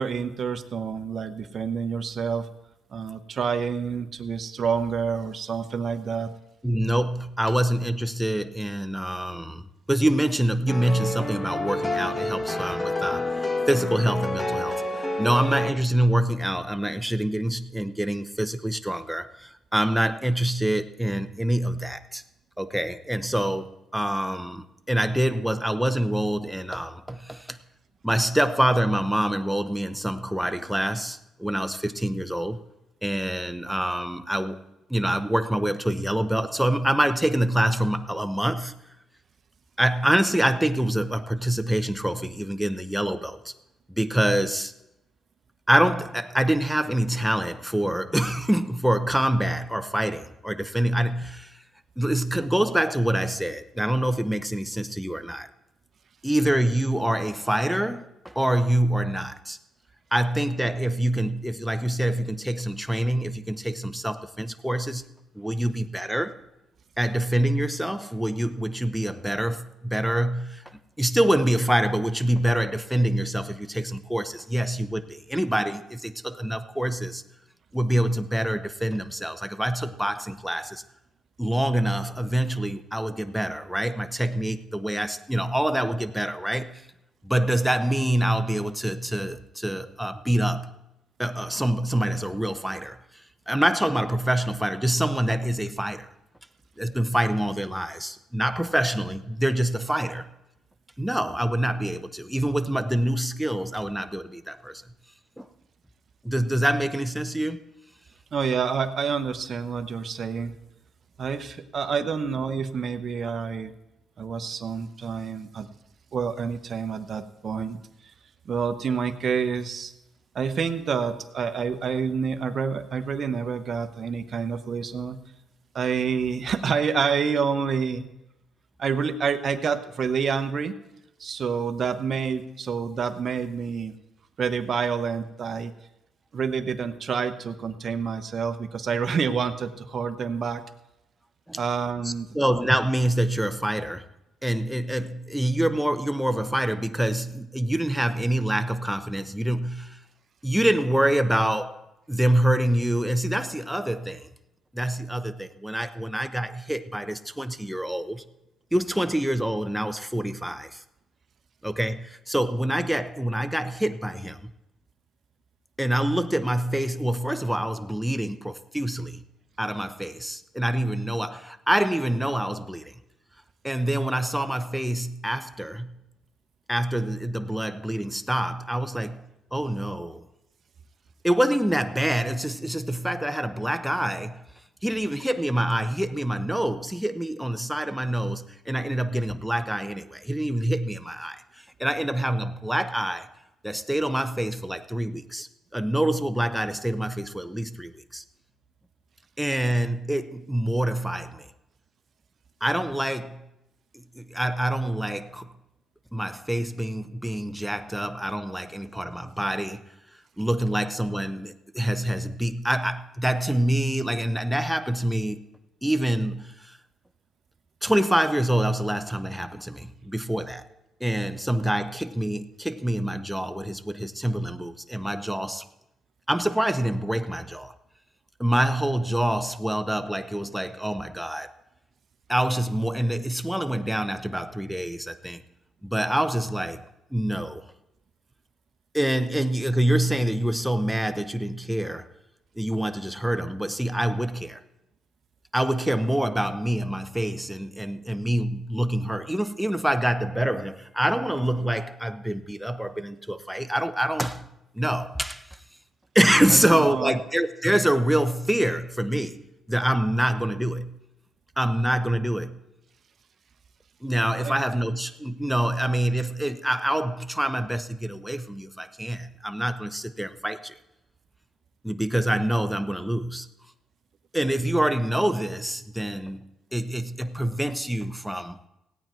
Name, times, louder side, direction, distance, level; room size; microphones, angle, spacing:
voice 1, 0.0-2.5 2.9-6.3 108.3-110.5 111.2-113.7 114.2-115.7 116.1-117.8 118.5-119.9 120.3-125.2 125.7-128.1 128.8-130.8 131.2-133.9 134.4-135.7 136.3-140.6 141.6-142.3 256.5-257.2 264.4-264.6, right 6 dB, 50° right, 0.9 m, -28 dB
voice 2, 6.6-13.4 13.7-22.2 22.6-27.6 28.0-32.6 33.0-34.6 34.9-38.7 39.8-43.5 43.9-44.7 45.7-51.6 52.0-55.5 56.2-59.6 60.1-65.1 65.3-66.4 67.0-77.2 77.7-80.8 81.4-86.9 87.2-90.7 91.2-93.0 93.5-96.1 96.8-100.3 101.0-104.8 105.4-105.5 106.2-107.6 141.5-141.6 142.0-144.0 144.4-150.0 150.4-154.3 154.7-158.2 158.7-160.8 161.6-164.5 165.8-169.2 169.6-172.9 173.6-176.0 176.7-180.3 181.2-184.4 184.8-193.3 193.6-195.5 195.7-198.2 199.4-201.5 202.6-203.5 203.9-205.5 206.1-209.8 210.4-215.4 215.8-216.8 217.8-220.7 221.0-225.6 226.3-227.7 228.4-231.5 232.3-235.4 235.8-236.8 237.1-237.6 238.9-242.1 242.6-244.6 245.5-254.5 254.7-255.5 256.1-259.4 259.7-261.0 261.6-262.6 264.0-270.8 271.8-273.5 274.3-278.6, right 1 dB, 5° right, 0.7 m, -26 dB
confused piano, 10.7-15.7, left 2 dB, 25° left, 1.2 m, -28 dB
17.0 x 9.0 x 4.5 m
cardioid pair, 90°, 0 cm